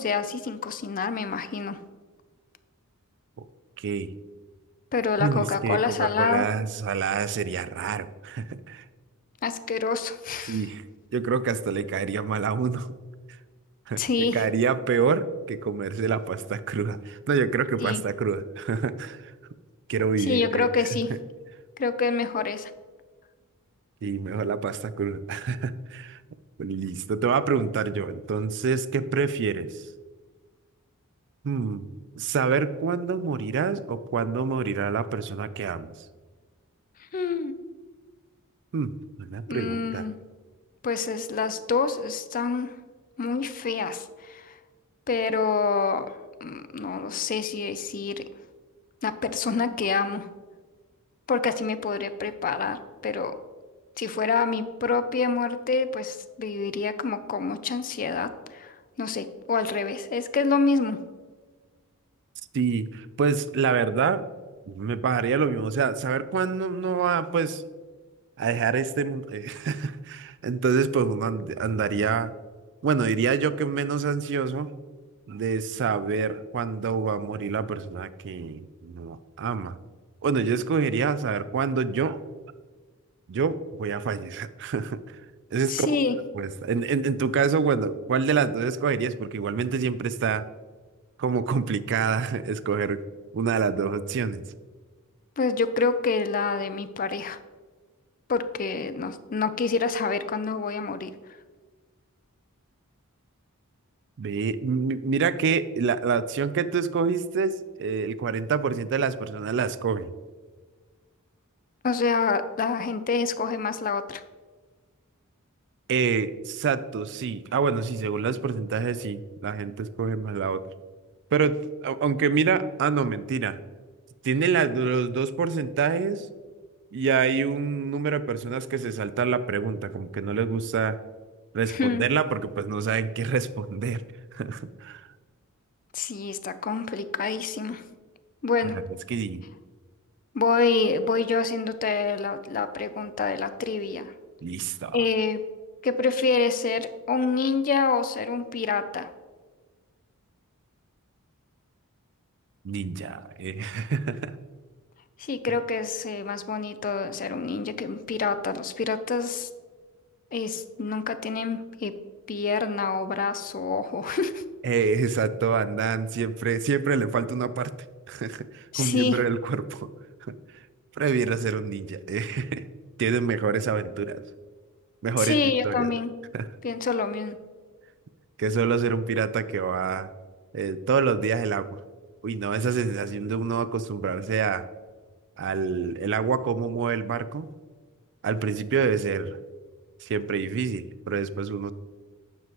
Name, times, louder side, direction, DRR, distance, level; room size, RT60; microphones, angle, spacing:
voice 1, 0.0-1.8 4.9-6.5 9.4-10.6 14.0-14.4 17.8-18.0 20.3-21.1 21.8-22.7 37.1-37.5 39.5-40.2 40.8-42.7 43.2-44.5 45.1-46.2 46.4-48.2 49.0-50.3 51.3-53.3 54.0-58.7 59.0-61.0 85.7-86.2 95.4-97.4 98.3-101.1 111.8-114.2 131.7-132.0 135.9-137.8 138.4-138.7 140.3-144.1 144.9-145.4 145.8-149.1 155.2-159.5 160.3-161.9 162.3-164.4 168.7-169.2 175.2-176.1 176.6-177.4, left 4 dB, 40° left, 13 dB, 0.5 m, -27 dB
voice 2, 3.8-4.1 5.2-8.8 10.5-10.8 11.1-12.9 13.9-19.2 19.9-20.7 24.0-26.2 26.6-29.8 31.4-31.8 32.2-35.9 38.7-38.9 39.2-40.1 62.5-64.2 64.7-67.6 68.4-72.3 72.8-74.7 75.3-79.8 80.2-82.2 83.3-85.0 85.5-86.0 86.3-90.4 91.2-93.0 93.3-94.5 104.2-110.1 115.9-120.6 121.3-123.6 124.2-126.3 126.9-131.0 131.5-134.0 134.3-135.0 138.7-138.8 139.1-139.4 144.4-145.0 152.6-154.3 164.6-167.7 168.1-169.9 171.0-172.6 173.0-174.2 175.0-175.4 175.6-175.9 176.3-176.5 178.4-180.1 180.5-181.7 182.2-184.7 185.4-187.5 188.2-189.4 190.0-191.7, right 5 dB, 55° right, 16 dB, 0.4 m, -26 dB
9.3 x 7.0 x 3.0 m, 1.4 s
head